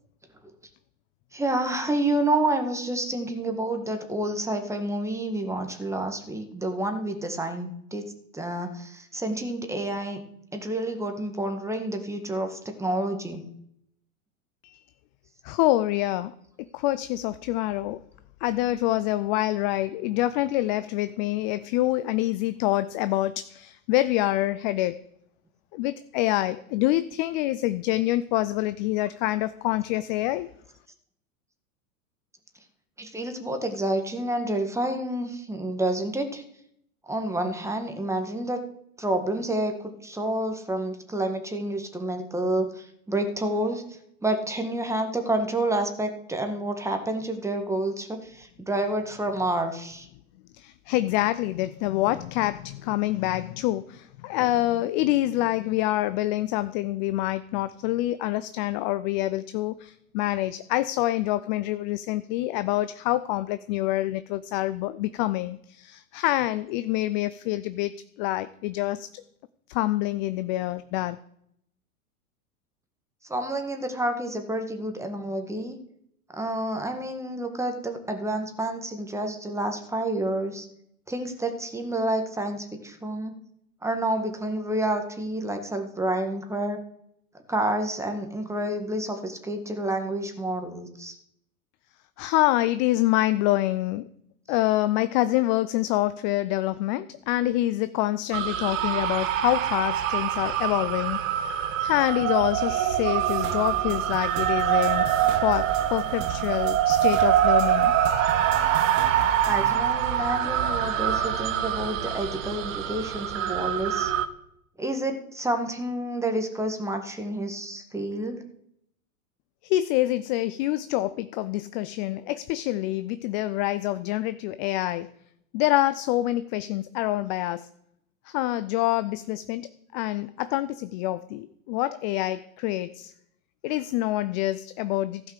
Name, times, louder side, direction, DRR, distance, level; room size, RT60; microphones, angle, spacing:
voice 1, 1.3-8.0 8.3-10.2 10.5-13.4 33.0-36.4 37.1-38.6 39.0-43.8 44.2-50.1 73.3-75.8 76.3-80.7 81.1-83.3 83.8-86.8 87.5-91.1 109.5-114.1 114.8-118.4, right 1 dB, 5° right, 5 dB, 1.7 m, -29 dB
voice 2, 15.4-16.3 16.7-18.0 18.4-25.0 25.7-30.5 50.6-67.9 68.2-69.2 69.7-71.2 92.2-94.1 94.5-101.5 101.8-105.0 105.4-107.9 119.6-125.1 125.5-127.7 128.3-133.1 133.6-135.2, left 16 dB, 35° left, 14 dB, 0.4 m, -26 dB
sound 1, 98.3-114.3, right 10 dB, 60° right, 1.2 m, -25 dB
sound 2, 103.3-109.8, right 6 dB, 40° right, 1.4 m, -37 dB
15.0 x 5.5 x 6.6 m, 0.73 s
hypercardioid pair, 95°, 44 cm